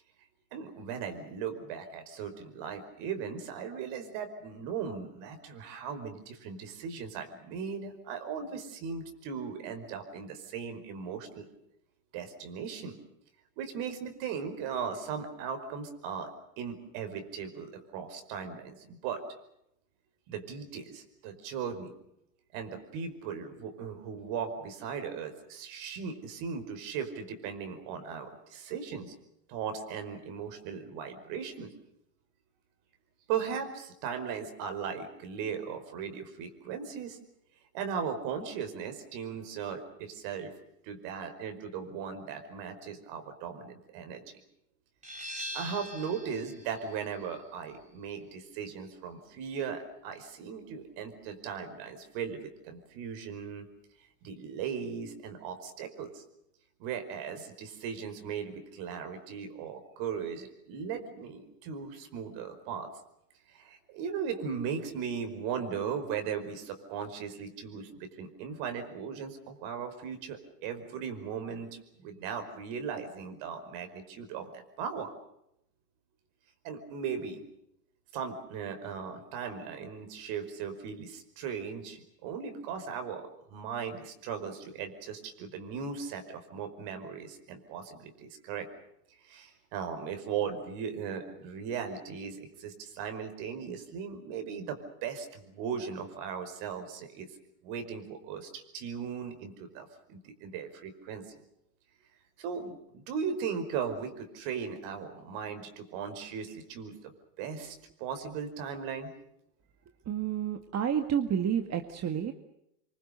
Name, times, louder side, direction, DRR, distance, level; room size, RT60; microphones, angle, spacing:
voice 1, 0.5-11.5 12.1-13.0 13.6-16.3 16.6-19.2 20.3-21.9 22.5-29.1 29.5-31.7 33.3-37.2 37.7-40.5 40.8-44.2 45.5-53.7 54.2-56.2 56.8-62.9 63.5-75.1 76.6-77.4 78.1-88.7 89.2-97.3 97.6-101.3 102.4-107.1 107.4-109.1, right 6 dB, 60° right, 8 dB, 5.3 m, -38 dB
sound 1, 45.0-50.4, equal, 15° right, 3.8 m, -45 dB
voice 2, 110.1-112.3, right 8 dB, 35° right, 6 dB, 1.9 m, -30 dB
25.5 x 24.0 x 6.8 m, 0.79 s
hypercardioid pair, 95°, 47 cm